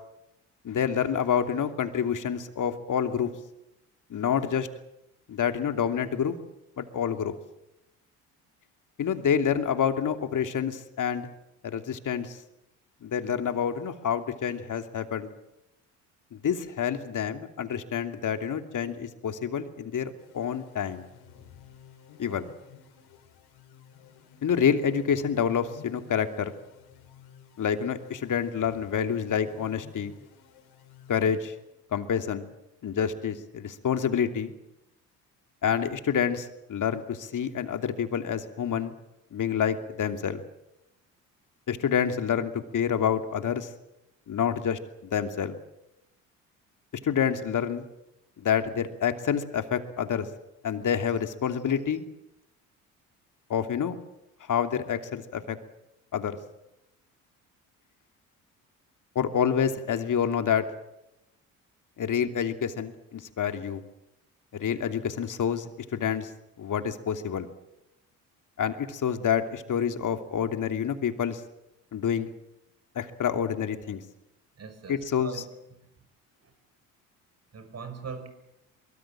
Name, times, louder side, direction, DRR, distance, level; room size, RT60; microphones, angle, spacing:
voice 1, 0.6-3.3 4.1-4.7 5.3-6.3 6.8-7.3 9.0-11.3 11.6-12.4 13.0-15.3 16.3-21.0 22.2-22.5 24.4-26.5 27.6-30.1 31.1-31.5 31.9-32.5 32.8-34.5 35.6-38.9 39.3-40.4 41.7-43.7 44.3-44.8 45.1-45.5 47.0-47.8 48.4-50.3 50.6-52.0 53.5-54.0 54.5-55.6 56.1-56.4 59.1-60.6 62.0-63.8 64.5-66.3 66.6-67.5 68.6-71.4 71.9-72.3 72.9-74.0 74.9-75.3, left 8 dB, 50° left, 7 dB, 2.9 m, -28 dB
sound 1, 20.2-31.9, left 8 dB, 70° left, 4.3 m, -53 dB
voice 2, 74.6-75.9 76.4-76.5 77.5-78.3, right 5 dB, 40° right, 9 dB, 6.3 m, -41 dB
23.5 x 22.5 x 7.6 m, 0.87 s
hypercardioid pair, 65°, 40 cm